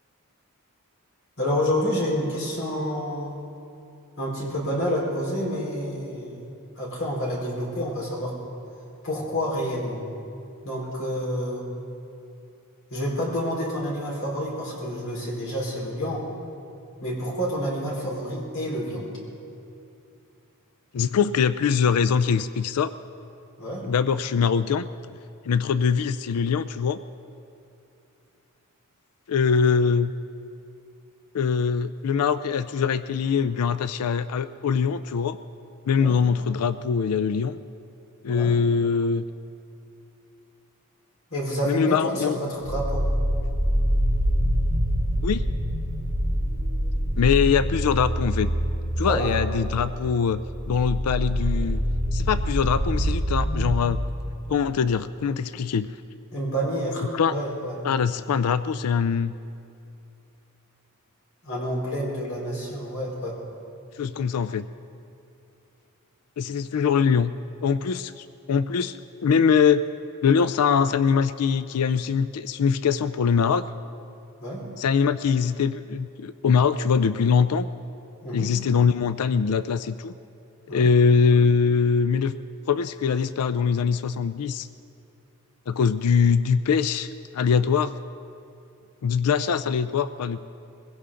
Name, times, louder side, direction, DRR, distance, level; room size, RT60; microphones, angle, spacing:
voice 1, 1.4-3.3 4.2-6.5 6.8-8.3 9.0-10.0 10.6-11.6 12.9-16.3 17.0-19.0 23.6-23.8 35.9-36.2 38.3-38.5 41.3-43.1 49.0-49.3 56.3-57.8 61.4-63.4 74.4-74.6 78.2-78.5 80.7-80.9, equal, 65° left, -3 dB, 4.4 m, -28 dB
voice 2, 20.9-22.9 23.8-24.8 25.5-27.0 29.3-30.1 31.3-35.4 35.9-37.6 38.2-39.2 41.7-42.4 45.2-45.4 47.2-48.5 49.0-51.8 52.1-54.0 54.5-55.9 57.1-57.3 57.8-59.3 64.0-64.7 66.4-67.3 67.6-69.0 69.2-69.8 70.2-73.7 74.8-77.7 78.3-80.1 80.7-82.3 82.7-84.7 85.7-87.9 89.0-90.4, left 6 dB, 85° left, 14 dB, 0.4 m, -22 dB
sound 1, 42.6-53.7, equal, 35° left, 4.6 m, -25 dB
21.5 x 16.5 x 3.8 m, 2.7 s
head